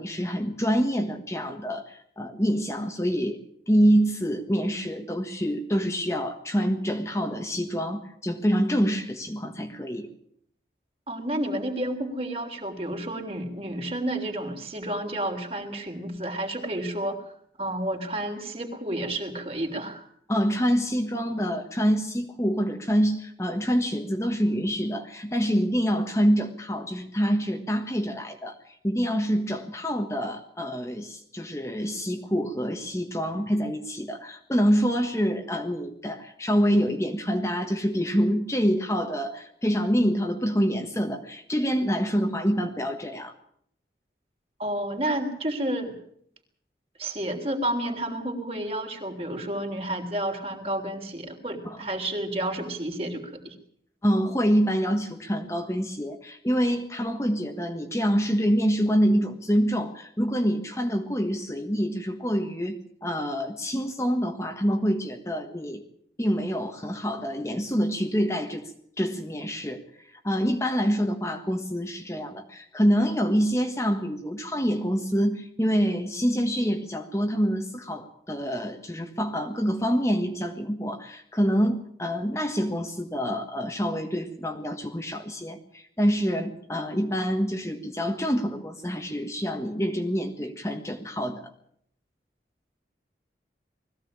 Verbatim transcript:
是很专业的这样的呃印象，所以第一次面试都需都是需要穿整套的西装，就非常正式的情况才可以。哦，那你们那边会不会要求，比如说女女生的这种西装就要穿裙子，还是可以说，嗯，我穿西裤也是可以的？嗯，穿西装的、穿西裤或者穿呃穿裙子都是允许的，但是一定要穿整套，就是它是搭配着来的，一定要是整套的，呃，就是西裤和西装配在一起的，不能说是呃你的稍微有一点穿搭，就是比如这一套的配上另一套的不同颜色的，这边来说的话，一般不要这样。哦，那就是鞋子方面，他们会不会要求，比如说女孩子要穿高跟鞋，或者还是只要是皮鞋就可以？嗯，会一般要求穿高跟鞋，因为他们会觉得你这样是对面试官的一种尊重。如果你穿的过于随意，就是过于呃轻松的话，他们会觉得你并没有很好的、严肃的去对待这次这次面试。呃，一般来说的话，公司是这样的。可能有一些像比如创业公司，因为新鲜血液比较多，他们的思考的就是方呃各个方面也比较灵活，可能呃那些公司的呃稍微对服装的要求会少一些。但是呃一般就是比较正统的公司，还是需要你认真面对，穿整套的。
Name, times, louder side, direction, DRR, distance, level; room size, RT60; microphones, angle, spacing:
voice 1, 0.0-3.4 3.7-10.1 20.3-43.3 51.6-51.9 54.0-65.8 66.2-91.5, equal, 15° left, 4 dB, 1.5 m, -26 dB
voice 2, 11.1-17.2 17.6-20.1 44.6-45.9 47.0-53.6, right 1 dB, 35° right, 4 dB, 3.5 m, -30 dB
21.0 x 15.5 x 8.7 m, 0.66 s
head